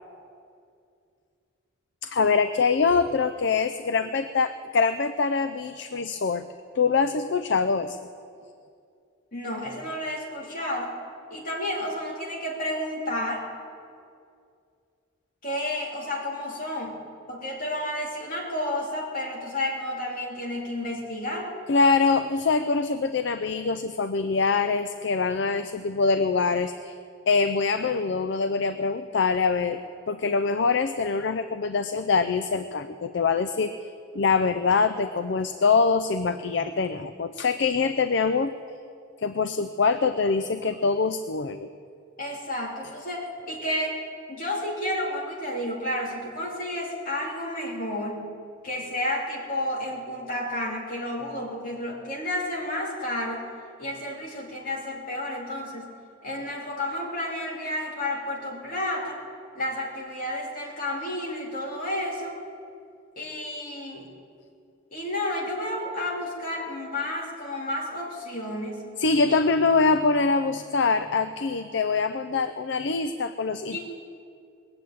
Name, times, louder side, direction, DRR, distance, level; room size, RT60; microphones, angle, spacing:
voice 1, 2.0-6.4 6.7-8.0 21.7-27.0 27.3-29.8 30.1-33.7 34.1-38.5 39.2-41.7 69.0-73.8, left 4 dB, 60° left, 10 dB, 0.5 m, -24 dB
voice 2, 9.3-10.9 11.3-13.4 15.4-17.0 17.3-21.5 42.2-43.9 44.3-48.3 48.6-53.5 53.8-55.9 56.2-59.2 59.5-62.4 63.2-64.1 64.9-68.8 69.2-69.5 73.7-73.8, left 1 dB, 45° left, -3 dB, 3.0 m, -31 dB
20.5 x 7.8 x 8.6 m, 2.4 s
head